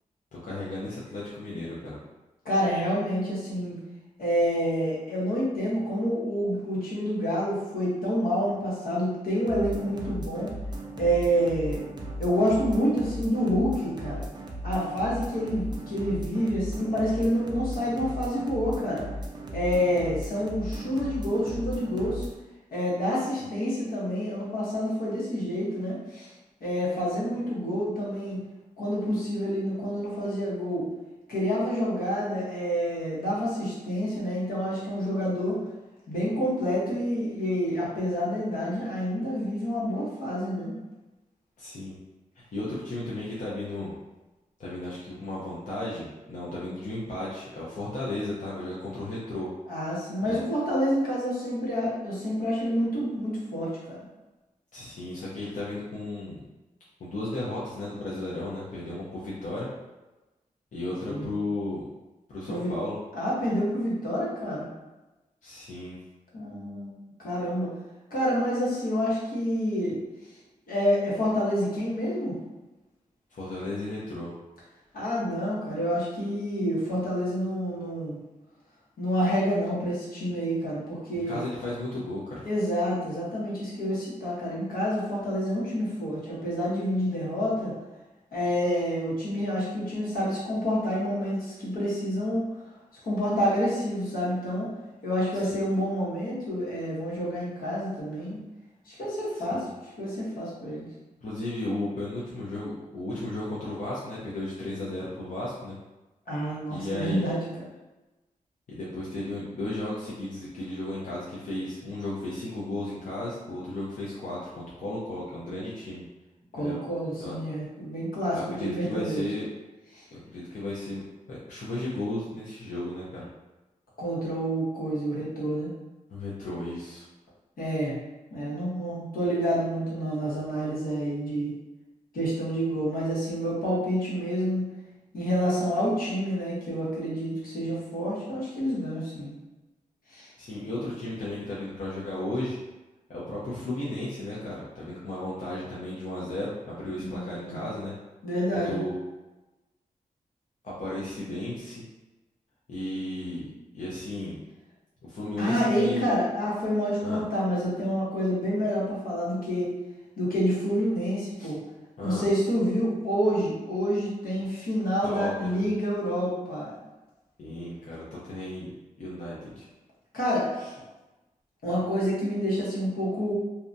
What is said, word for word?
Tô carregando esse Atlético Mineiro, cara. Cara, realmente assim, é, eu não entendo como o, o time do Galo foi tão mal ano passado. Tem um elenco muito bom. É, eu gosto muito assim do Hulk, cara. A fase que ele, que ele vive, assim, parece que ele não, não sai de uma fase boa, cara. É, são chuva de gols, chuva de gols. É, dá assistência também. Ano passado foi desse jeito, né? É, fazendo muito gol também, quando possível, ele, quando não fazia gol, criava jogada, é, dava assistência, né? Então acho que é um jogador bem completo e, e, apesar da idade ainda vive uma boa fase, né? Sim. E outro time também que tá vindo, tá vindo acho que com uma vantagem, não, tá vindo de um empate, é o Fortaleza, tá? Vai jogar contra o Retrô. Ah, sim, mas o Fortaleza em casa eu sempre, a- eu sempre acho ele muito, muito forte, cara. Sim, só que ele tá vindo com, com duas derrotas, né, do Brasileirão, né? Perdeu uma por Vitória e outra Sim. pro, pro Pro São Vi- Paulo. Ah, perdeu pro Vitória, cara? Sim, Ah, caramba. Cara, mas assim, eu acho que é, é Fortaleza e quem mesmo? Fortaleza e Retrô. Ah, não, cara, eu acho que o Fortaleza não, não, não arrega não pra esse time aí, cara, Em casa porque, ele faz muito gol, cara. exato, exatamente isso que eu ia citar, cara. Em casa o Fortaleza é um time forte, apesar de vir de derrota, é, o time, eu acho que o time sabe se comportar em momentos que precisam se comportar agressivo, sabe? Então, eu acho que vai ser Sim, um bom momento, é, vão jogar em casa também. Acho que vai ser fácil, sim. acho que vai ser fácil pra eles. Inclusive, o penúltimo jogo, o último jogo contra o Vasco, né? Perdeu de três a zero pro Vasco, né? Ah, E nossa, é aí, verdade, cara. e depois teve um- dois jogos seguidos que ele jogou em casa, que fez, um jogo fez cinco gols em casa, o outro jogo fez quatro contra o Colo-Colo, que é um grande time, entendeu? Colo-Colo, Então, sim, é bem eu clássico de acredito que vai Libertadores. ser, eu acredito que vai ser é, chuva de gols nesse jogo, né, cara? Contra o Coisa, o Retrô, né? No Retrô, isso. É, é, não, não tô ligado muito não nas análises aí de questão de gol, mas assim, o meu palpite mesmo em relação ao time, né, que eu acredito que seja forte, eu acho que eles ganham, sim. Sim, e outro time também que tá vindo pra jogar hoje é o próprio Fluminense, né, cara? Tá vindo com uma vantagem também de um a zero, abriu esse placar em casa, né? Contra Verdade. o Aparecidense. E, e assim, o Fluminense Ah, ei, que. cara, ah, foi mal de Ah, cortar, mas eu tenho uma coisa bem melhor pra falar do que do que de Fluminense, pô. Não ah, sei se tu viu, hoje, hoje tem final da top. Liga Europa. Sim, cara, Tottenham United. Cara, uma coisa que me deixa assim um pouco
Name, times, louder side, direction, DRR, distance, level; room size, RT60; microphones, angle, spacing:
voice 1, 0.3-2.0 23.2-23.5 41.6-42.0 42.4-43.9 44.6-49.5 50.2-50.4 54.7-56.4 57.0-59.7 60.7-61.8 62.3-63.0 65.4-66.0 73.3-74.3 81.1-82.4 95.5-95.6 99.3-99.7 101.2-105.8 106.7-107.2 108.7-116.0 116.6-116.8 117.2-117.3 118.3-119.4 120.1-123.3 126.1-127.0 140.4-142.6 143.1-147.9 148.5-149.0 150.6-151.8 152.7-154.4 155.1-156.2 157.0-157.2 161.4-161.5 162.0-162.3 165.0-165.6 167.4-168.7 169.0-169.7, left 1 dB, 60° left, -7 dB, 0.6 m, -34 dB
voice 2, 2.4-3.8 4.2-10.5 11.0-11.8 12.2-14.3 14.6-19.0 19.5-22.3 22.7-26.3 26.6-28.4 28.8-30.8 31.3-35.6 36.1-40.7 49.7-54.0 61.1-61.3 62.5-62.7 63.1-64.7 66.3-67.7 68.1-70.0 70.7-72.3 74.9-78.2 79.0-81.4 82.4-87.7 88.3-92.4 93.0-94.7 95.0-98.4 98.9-99.7 100.0-100.9 106.3-107.4 116.5-119.3 119.9-120.0 124.0-125.7 127.6-128.0 128.3-131.5 132.1-134.6 135.1-139.3 140.1-140.3 146.9-147.6 148.2-148.8 155.4-159.7 160.2-161.6 162.0-166.7 170.1-170.7 171.6-173.3, equal, 80° left, -6 dB, 1.0 m, -28 dB
sound 1, 9.5-22.3, equal, 30° right, 0.3 m, -37 dB
2.7 x 2.2 x 2.5 m, 1.1 s
wide cardioid pair, 140°, 15 cm